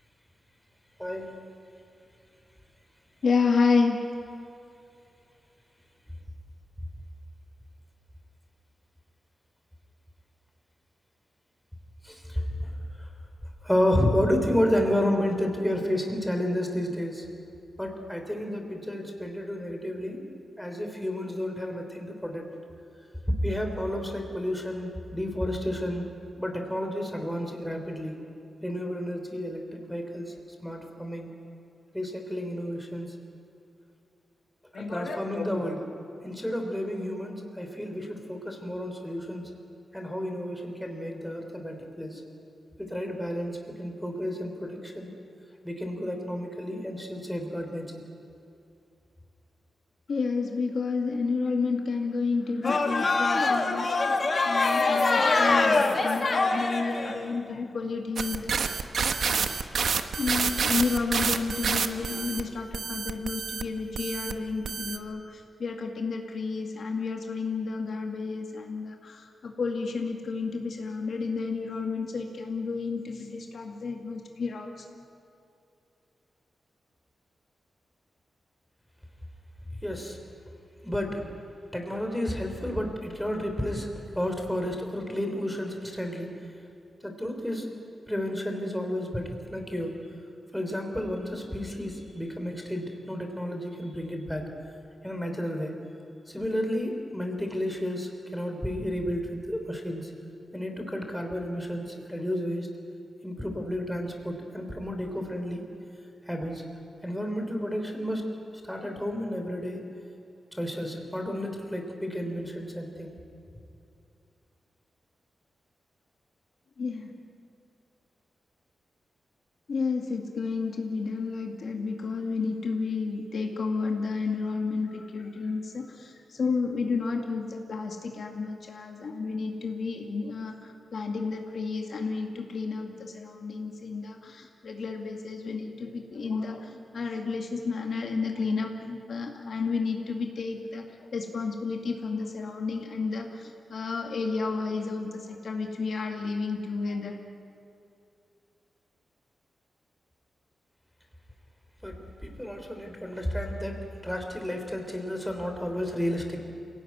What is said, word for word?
Hi. Yeah, hi. Uh, what do you think about the environment that we are facing challenges these days? But I think in the picture it's painted too negatively, as if humans don't have nothing to protect. We have problems like pollution, deforestation, but technology is advancing rapidly. Renewable energy, electric vehicles, smart farming, recycling innovations are transforming the world. Instead of blaming humans, I feel we should focus more on solutions and how innovation can make the earth a better place. With right balance between progress and protection, we can grow economically and still safeguard nature. Yes, because the environment can going to be deforestation and overpopulation and land can polluting mm, environment going to be uh, distracted for the roads to be which we are going to below. We are cutting the trees and we are throwing the garbage and the uh, pollution is going to be surrounded in the environment so it can going to be distract the atmosphere also. Yes, but technology is helpful, but it cannot replace lost forest or clean oceans instantly. The truth is, prevention is always better than a cure. For example, once a species become extinct, no technology can bring it back in a natural way. Similarly, melting glaciers cannot be rebuilt with machines. We need to cut carbon emissions, reduce waste, improve public transport, and promote eco-friendly habits. Environmental protection must start at home in everyday choices, not only through like big inventions and things. Yeah. Yes, it's going to be done like that because we need to be take over the environment recruitings. So we do not use the plastic as much as, and we need to be uh, planting the trees, and we need to clean up the surroundings in the regular basis. We need to be in the uh, regulations manner in the cleanup, uh, and we need to be take the responsibility from the surrounding and the uh, area wise of the sector which we are living together. But people also need to understand that drastic lifestyle changes are not always realistic.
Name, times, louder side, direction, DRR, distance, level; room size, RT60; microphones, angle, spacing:
voice 1, 1.0-1.3 12.0-12.7 13.0-13.1 13.6-17.3 17.8-20.2 20.6-22.4 23.4-26.1 26.4-28.2 28.6-30.3 30.6-31.3 31.9-33.1 34.7-35.8 36.2-39.4 39.9-42.2 42.8-45.1 45.6-47.9 79.8-80.2 80.8-81.3 81.7-86.3 87.0-87.7 88.1-89.9 90.5-94.4 95.0-95.7 96.3-100.1 100.5-102.7 103.2-105.6 106.2-106.6 107.0-108.2 108.6-109.8 110.5-113.1 151.8-153.8 154.0-156.4, equal, ahead, 3 dB, 3.2 m, -31 dB
voice 2, 3.2-4.0 34.7-35.6 50.1-53.9 54.5-58.8 59.3-59.4 60.2-74.9 116.8-117.1 119.7-140.8 141.1-147.2, left 4 dB, 60° left, 2 dB, 2.2 m, -31 dB
sound 1, 52.6-57.2, left 3 dB, 35° left, 2.0 m, -24 dB
sound 2, 58.2-62.4 62.7-63.6 63.9-64.3 64.6-65.0, right 5 dB, 65° right, 1.2 m, -28 dB
27.5 x 18.0 x 9.5 m, 2.6 s
wide cardioid pair, 160°, 0 cm